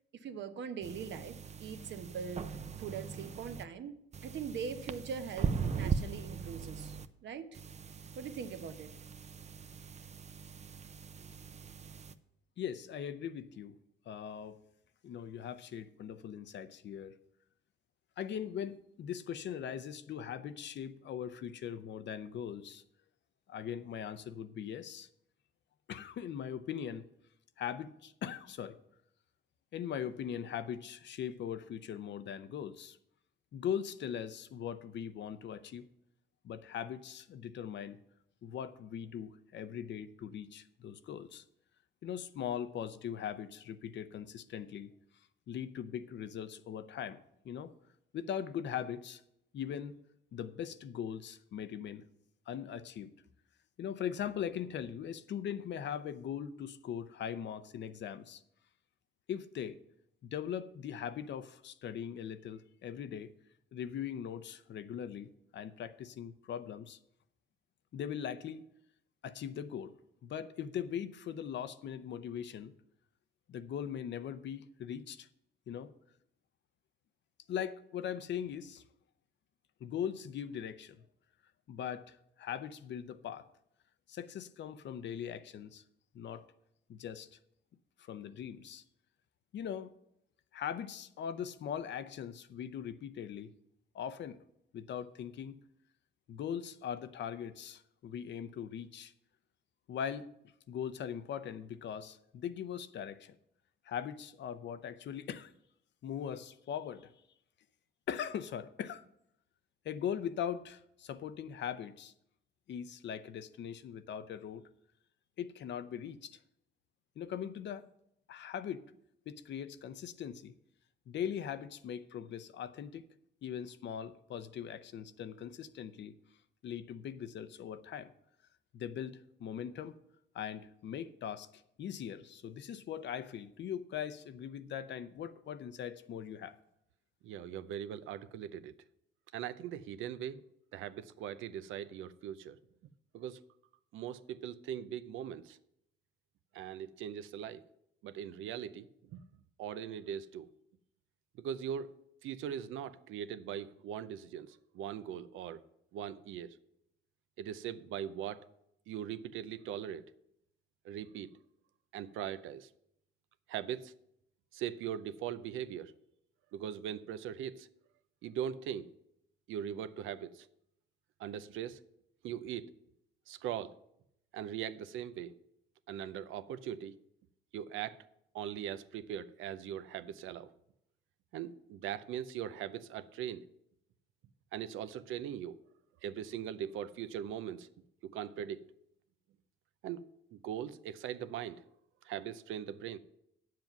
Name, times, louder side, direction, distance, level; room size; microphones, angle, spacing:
voice 1, 0.2-2.4 2.8-3.9 4.2-6.9 7.2-7.6 8.2-8.9, right 6 dB, 65° right, 1.0 m, -41 dB
sound 1, 0.8-3.6 4.1-7.1 7.5-12.1, right 5 dB, 35° right, 0.6 m, -40 dB
voice 2, 12.6-13.8 14.1-14.6 15.0-17.2 18.2-22.8 23.5-25.1 25.9-27.0 27.6-28.8 29.7-33.0 33.5-35.9 36.4-38.0 38.4-41.4 42.0-44.9 45.5-47.2 47.4-47.7 48.1-49.2 49.5-50.0 50.3-52.0 52.5-53.1 53.8-58.4 59.3-59.8 60.2-63.3 63.7-67.0 67.9-68.6 69.2-70.0 70.2-72.7 73.5-75.3 75.7-75.9 77.5-78.8 79.8-81.0 81.7-83.5 84.1-85.8 86.1-86.5 86.9-87.3 88.0-88.8 89.5-89.9 90.5-93.5 93.9-94.4 94.7-95.6 96.3-99.1 99.9-100.3 100.7-103.3 103.9-105.5 106.0-107.1 108.1-109.0 109.8-112.1 112.7-114.7 115.4-116.4 117.2-117.9 118.3-118.8 119.3-120.5 121.1-123.0 123.4-126.1 126.6-128.1 128.7-130.0 130.3-131.5 131.8-136.6, left 9 dB, 65° left, 0.7 m, -40 dB
voice 3, 137.2-138.7 139.3-140.4 140.7-142.6 143.1-143.4 143.9-145.6 146.5-147.6 148.0-149.2 149.6-150.5 151.4-155.6 155.9-156.6 157.4-158.5 158.9-160.1 160.8-161.3 161.9-162.7 163.5-163.9 164.5-165.9 166.5-167.7 168.2-168.9 169.5-170.5 171.2-171.8 172.2-172.7 173.3-173.8 174.3-175.3 175.9-177.0 177.5-178.0 178.3-180.5 181.3-183.5 184.5-185.6 186.0-187.7 188.0-188.6 189.8-190.0 190.3-191.6 192.0-193.0, right 9 dB, 85° right, 0.6 m, -40 dB
9.1 x 7.6 x 5.9 m
cardioid pair, 90°, 20 cm